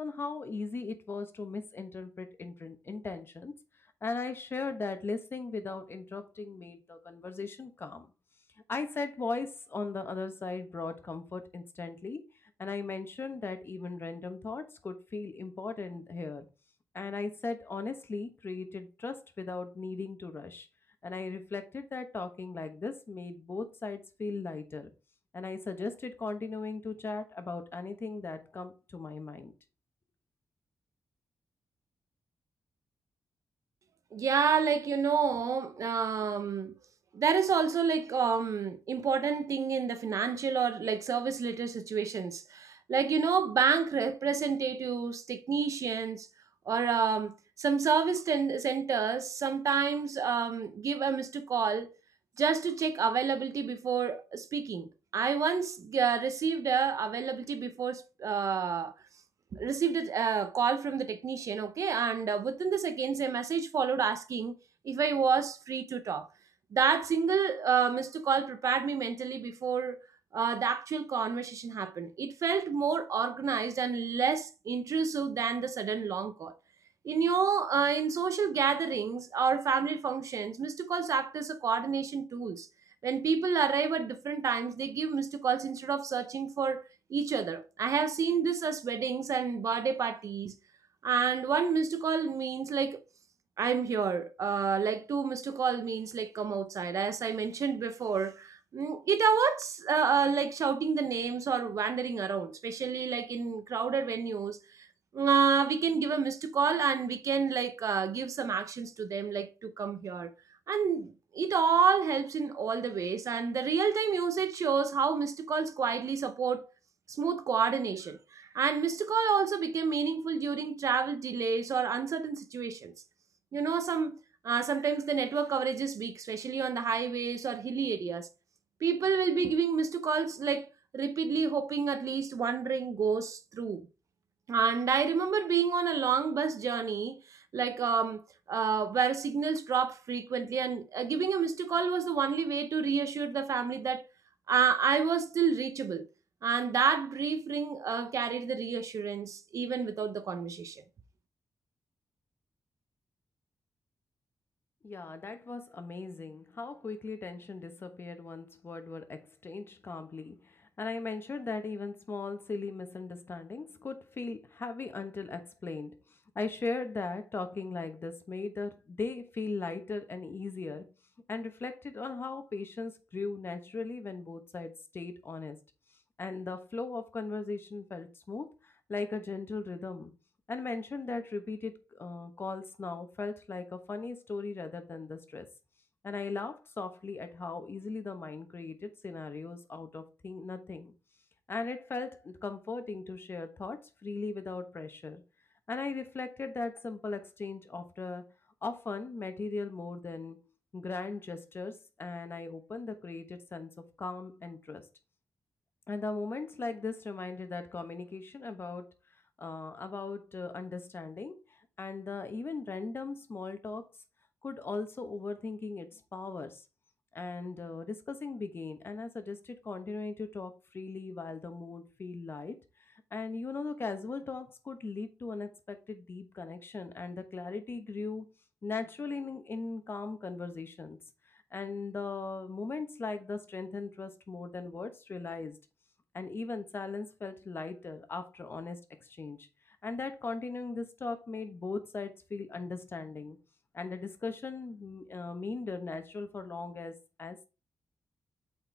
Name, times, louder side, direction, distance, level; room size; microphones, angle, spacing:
voice 1, 0.0-3.5 4.0-8.1 8.7-12.2 12.6-16.5 16.9-20.7 21.0-24.9 25.3-29.5 154.8-166.0 166.3-170.9 171.3-175.6 176.2-180.1 180.5-185.5 186.0-190.9 191.5-195.2 195.7-198.2 198.6-200.4 200.7-204.8 205.9-208.8 209.4-211.3 211.8-213.9 214.4-216.6 217.1-222.6 222.9-228.3 228.6-231.0 231.3-235.6 236.1-243.4 243.7-247.5, left 4 dB, 40° left, 1.1 m, -38 dB
voice 2, 34.1-36.7 37.1-46.3 46.7-51.9 52.4-54.9 55.1-58.9 59.5-64.5 64.8-66.3 66.7-70.0 70.3-76.5 77.0-82.7 83.0-86.8 87.1-90.5 91.0-93.0 93.6-104.6 105.1-110.3 110.7-116.6 117.1-122.9 123.5-124.2 124.4-128.3 128.8-130.7 130.9-133.8 134.5-138.2 138.5-144.0 144.5-146.1 146.4-150.8, right 6 dB, 60° right, 0.8 m, -29 dB
8.0 x 4.4 x 3.4 m
wide cardioid pair, 115°, 6 cm